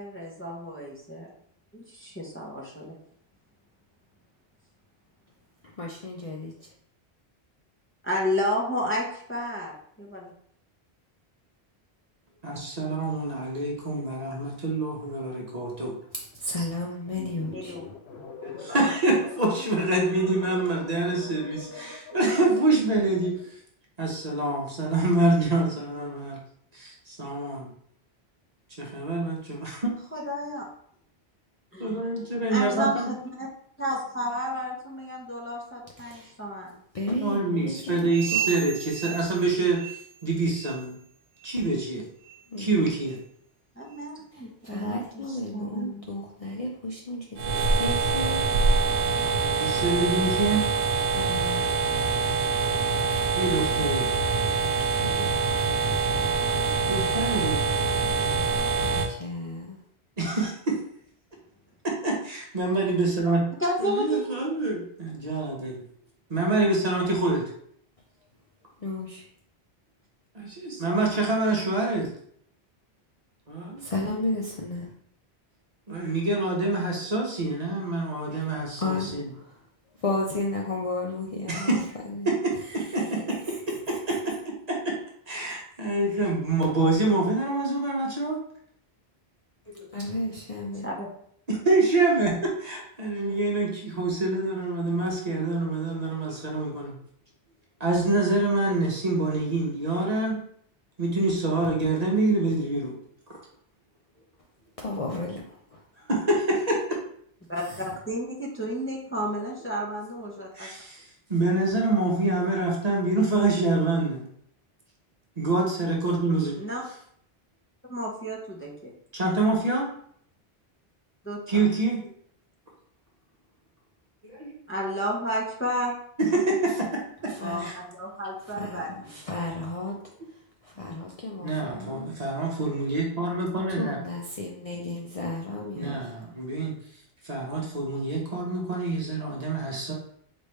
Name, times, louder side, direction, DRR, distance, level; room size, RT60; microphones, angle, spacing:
voice 1, 0.0-1.3 1.7-3.0 8.0-9.7 10.0-10.3 17.5-17.9 30.1-30.6 31.7-32.0 32.5-33.5 33.8-36.8 43.8-46.0 63.6-64.4 90.8-91.1 107.5-110.7 116.6-116.8 117.9-118.9 121.2-121.6 124.7-125.9 127.4-129.1, equal, 15° left, -4 dB, 0.7 m, -31 dB
voice 2, 5.6-6.7 16.3-17.7 36.0-36.3 36.9-38.5 42.5-42.8 44.3-48.4 51.1-51.7 54.8-55.3 58.8-59.8 68.8-69.2 73.8-74.9 78.8-79.6 80.0-81.8 82.0-82.3 82.7-84.2 89.9-90.9 104.8-105.8 107.5-107.9 127.3-127.7 128.5-130.0 130.3-132.3 133.7-136.2, left 2 dB, 45° left, -1 dB, 0.5 m, -34 dB
voice 3, 12.4-16.0 18.4-23.4 24.0-26.4 26.7-27.7 28.8-30.0 31.8-33.1 37.2-41.0 41.4-42.0 42.6-43.2 49.6-50.6 52.7-52.8 53.3-54.1 55.6-55.8 56.6-57.7 60.2-60.8 61.8-63.5 63.8-65.8 66.3-67.5 70.3-72.1 73.5-73.8 75.9-79.2 81.5-81.8 82.3-83.3 83.9-84.0 84.7-84.9 85.3-88.4 89.7-89.9 91.5-97.0 97.8-100.4 101.0-103.0 103.3-103.4 106.1-106.8 110.5-114.3 115.4-116.6 119.1-119.9 121.5-122.0 124.2-124.5 126.2-127.3 127.6-127.7 131.4-134.0 135.8-136.7 137.2-139.9, right 2 dB, 40° right, -2 dB, 1.0 m, -26 dB
sound 1, 17.1-23.5, left 3 dB, 80° left, 0.9 m, -43 dB
sound 2, 38.1-40.3 40.5-40.9 41.4-41.6 42.2-42.4 43.1-43.2 43.9-44.0, right 10 dB, 60° right, 0.3 m, -34 dB
sound 3, 47.4-59.1, right 4 dB, 85° right, 0.9 m, -25 dB
4.3 x 3.2 x 3.2 m, 0.65 s
omnidirectional pair, 1.1 m